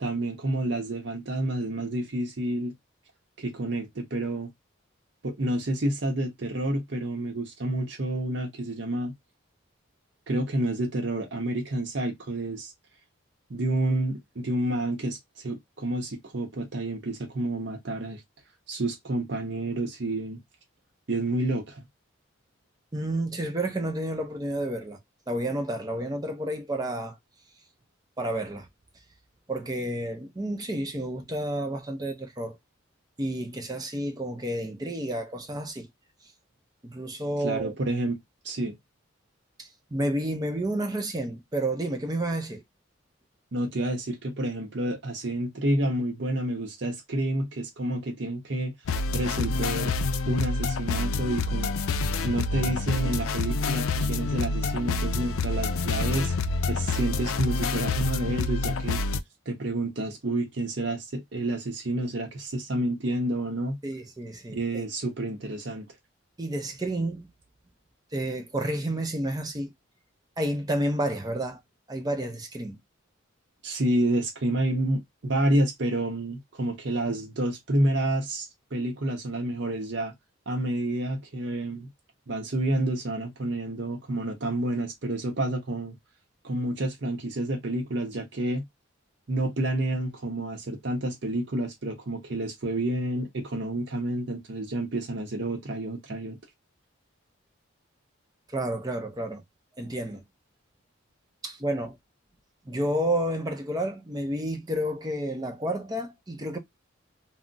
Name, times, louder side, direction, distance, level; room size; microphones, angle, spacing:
voice 1, 0.0-2.7 3.4-4.5 5.2-9.1 10.3-12.7 13.5-18.2 18.7-20.4 21.1-21.9 37.4-38.2 38.4-38.8 43.5-48.7 49.1-49.9 50.3-51.7 52.2-56.3 56.7-59.0 59.5-63.8 64.5-65.9 73.6-80.1 80.5-81.9 82.3-86.0 86.4-88.6 89.3-96.4, right 1 dB, 60° right, 0.7 m, -29 dB
voice 2, 22.9-25.0 25.3-27.2 28.2-28.7 29.5-32.6 33.2-35.9 36.8-37.7 39.6-42.6 63.8-64.9 66.4-67.3 68.1-69.7 70.4-71.6 71.9-72.8 98.5-99.4 99.8-100.2 101.4-102.0 102.7-106.6, right 1 dB, 20° right, 0.5 m, -30 dB
Happy Music, 48.9-59.2, left 3 dB, 85° left, 0.4 m, -27 dB
2.3 x 2.0 x 3.8 m
head